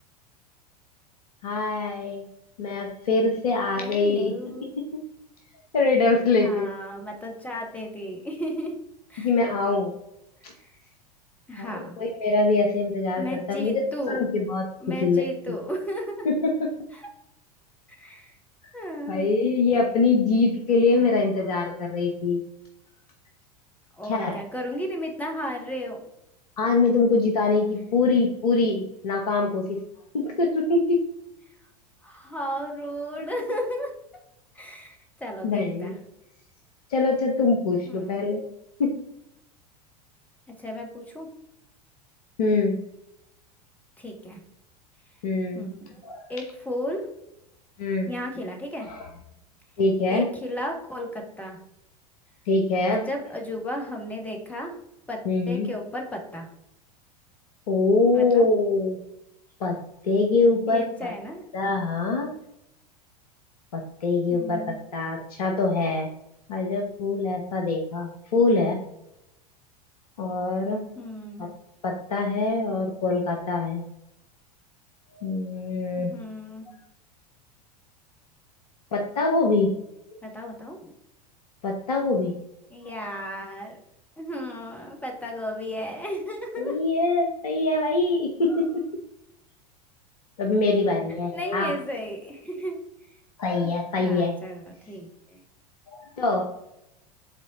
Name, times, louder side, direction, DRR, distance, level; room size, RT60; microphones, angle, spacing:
voice 1, 1.4-2.2 2.6-4.3 4.9-5.0 5.7-6.7 9.2-9.9 10.4-10.5 11.6-13.8 14.1-14.7 15.0-15.2 16.2-16.7 19.1-22.4 24.1-24.4 26.6-29.8 30.1-31.0 35.4-35.9 36.9-38.4 38.8-39.0 42.4-42.8 45.2-45.7 46.1-46.2 47.8-48.1 48.9-49.0 49.8-50.2 52.5-53.0 55.2-55.7 57.7-59.0 59.6-59.8 60.0-61.1 61.5-62.3 63.7-66.1 66.5-68.8 70.2-70.9 71.4-71.5 71.8-73.8 75.1-76.1 78.9-79.7 81.6-82.3 83.0-83.1 86.6-88.9 90.4-91.7 93.4-94.3 95.9-96.4, left 3 dB, 65° left, 2 dB, 1.1 m, -24 dB
voice 2, 3.8-4.7 6.4-8.8 9.1-9.3 10.4-10.8 11.5-12.0 13.2-14.2 14.8-16.3 16.9-17.1 18.0-18.4 18.7-19.3 24.0-26.0 32.0-33.9 34.5-36.0 37.9-38.3 40.6-41.3 44.0-44.4 45.5-46.0 46.3-47.1 48.1-48.9 50.1-51.6 52.8-54.7 55.1-56.5 58.1-58.5 60.7-61.4 64.3-64.8 70.9-71.5 76.0-76.8 80.2-80.8 82.7-83.8 84.2-86.8 90.7-91.0 91.3-92.8 93.6-95.4, equal, 5° left, 2 dB, 1.6 m, -34 dB
7.3 x 4.1 x 4.2 m, 0.82 s
figure-of-eight pair, 85°, 21 cm